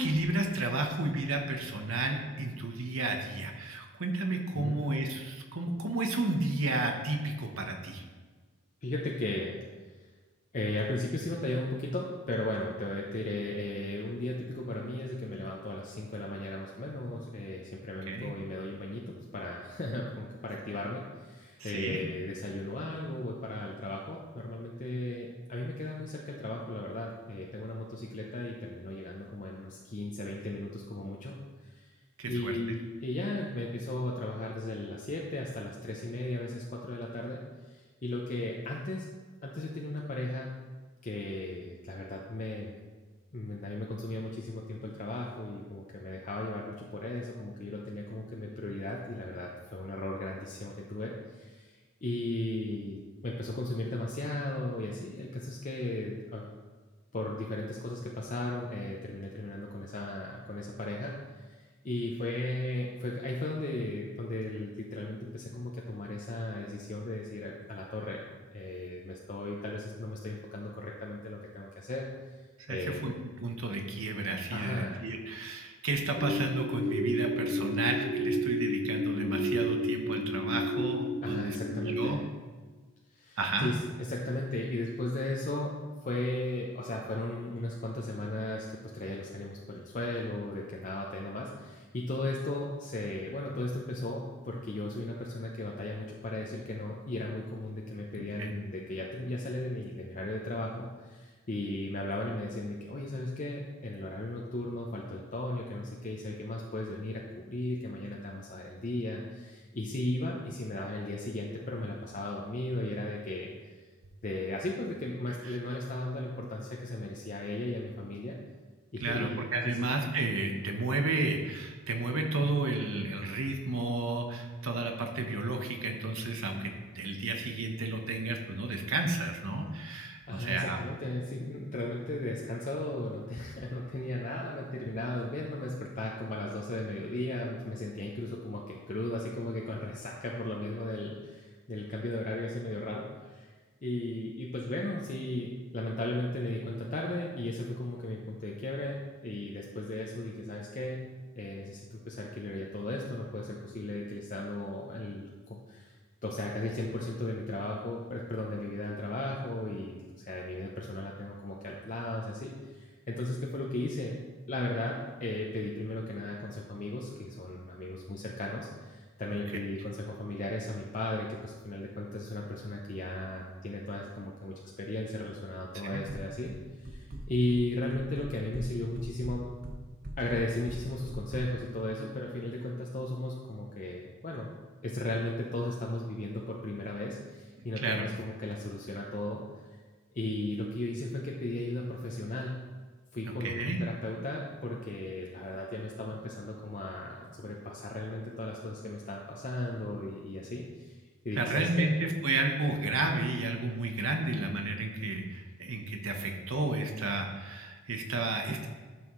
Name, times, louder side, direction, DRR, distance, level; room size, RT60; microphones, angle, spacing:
voice 1, 0.0-8.0 18.1-18.3 21.6-22.0 32.2-32.5 72.7-73.1 73.4-82.2 83.4-83.7 98.4-98.5 119.0-130.8 175.8-176.0 187.8-188.0 193.4-193.8 201.4-208.7, right 2 dB, 80° right, 4 dB, 1.0 m, -32 dB
voice 2, 8.8-9.5 10.5-32.0 32.3-39.1 39.4-40.6 41.0-42.8 43.3-51.8 52.0-56.5 57.1-68.2 68.5-72.1 72.3-72.4 72.7-73.1 74.5-74.9 81.2-82.2 83.1-85.7 86.0-113.8 114.2-118.4 118.9-119.9 130.3-143.5 143.8-151.0 151.4-156.0 156.2-164.2 164.5-179.4 180.2-184.5 184.8-189.6 190.1-192.6 193.1-200.9 201.2-201.9, left 1 dB, 40° left, -1 dB, 0.7 m, -36 dB
sound 1, 76.1-82.0, equal, 70° left, 1.4 m, -31 dB
sound 2, 176.1-176.6 176.8-177.6 177.9-178.7 178.9-181.4, right 1 dB, 45° right, 0.8 m, -40 dB
11.0 x 6.2 x 3.1 m, 1.4 s
head